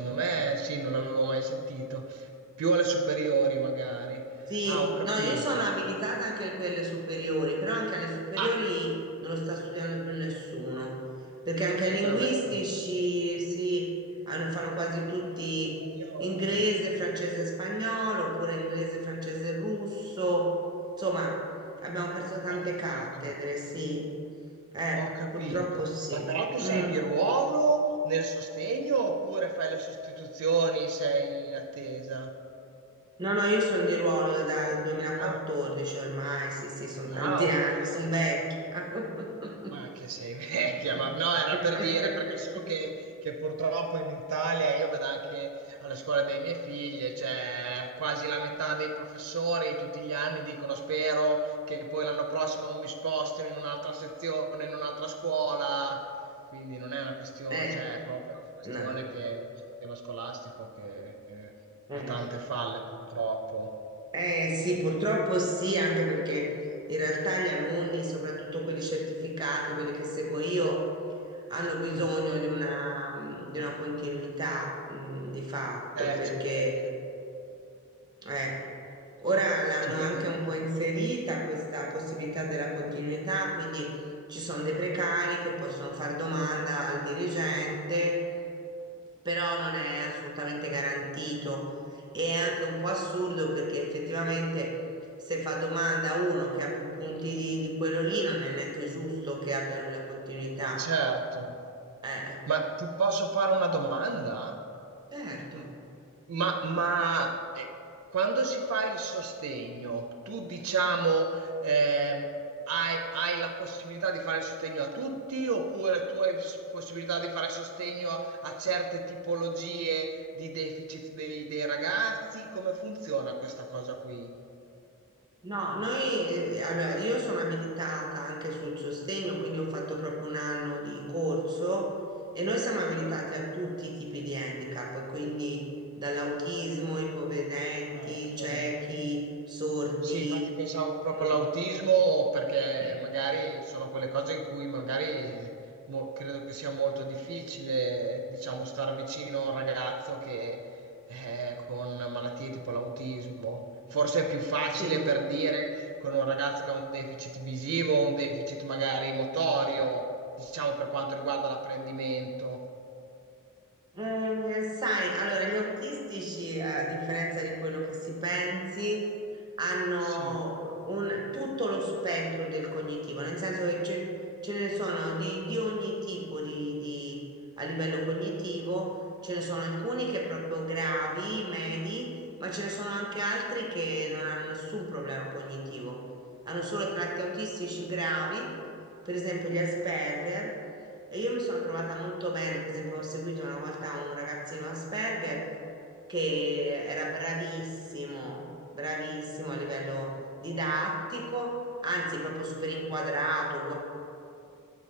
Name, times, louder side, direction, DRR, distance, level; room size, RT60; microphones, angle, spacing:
voice 1, 0.0-2.3 2.6-5.4 8.4-8.5 12.0-12.6 15.5-16.6 22.5-23.3 24.9-25.8 26.1-32.3 35.2-35.4 37.1-37.5 37.8-37.9 39.7-56.0 56.5-59.5 59.8-61.5 61.9-63.7 71.9-72.1 76.0-76.6 79.9-80.2 100.6-101.5 102.5-104.6 105.5-105.6 106.3-107.3 107.5-107.7 108.1-112.2 112.7-124.3 132.4-132.6 133.0-133.1 137.9-138.7 140.0-145.5 145.9-150.6 151.1-153.6 153.9-160.0 160.4-162.6 170.1-170.3 193.7-193.8 199.6-200.2, right 4 dB, 70° right, 4 dB, 0.4 m, -31 dB
voice 2, 4.5-8.9 9.2-11.0 11.5-13.9 14.3-15.8 16.2-20.5 21.0-21.4 21.8-24.1 24.7-25.0 25.3-26.3 26.6-26.9 33.2-38.4 38.7-39.7 40.9-41.0 41.7-42.1 42.5-42.6 57.5-57.7 58.6-58.9 61.9-62.3 64.1-66.5 66.9-70.8 71.5-76.7 78.2-78.6 79.2-83.9 84.3-88.2 89.2-91.6 92.1-94.7 95.2-100.8 102.0-102.4 105.1-105.7 125.4-131.9 132.3-135.6 136.0-140.5 141.2-141.3 142.8-142.9 154.8-155.0 163.9-169.0 169.6-174.1 174.4-177.2 177.6-178.9 179.2-182.1 182.4-186.0 186.5-188.5 189.0-190.5 191.1-195.4 196.1-198.5 198.7-200.1 200.4-203.7, right 1 dB, 20° right, 0 dB, 0.7 m, -31 dB
6.9 x 4.6 x 3.1 m, 2.7 s
head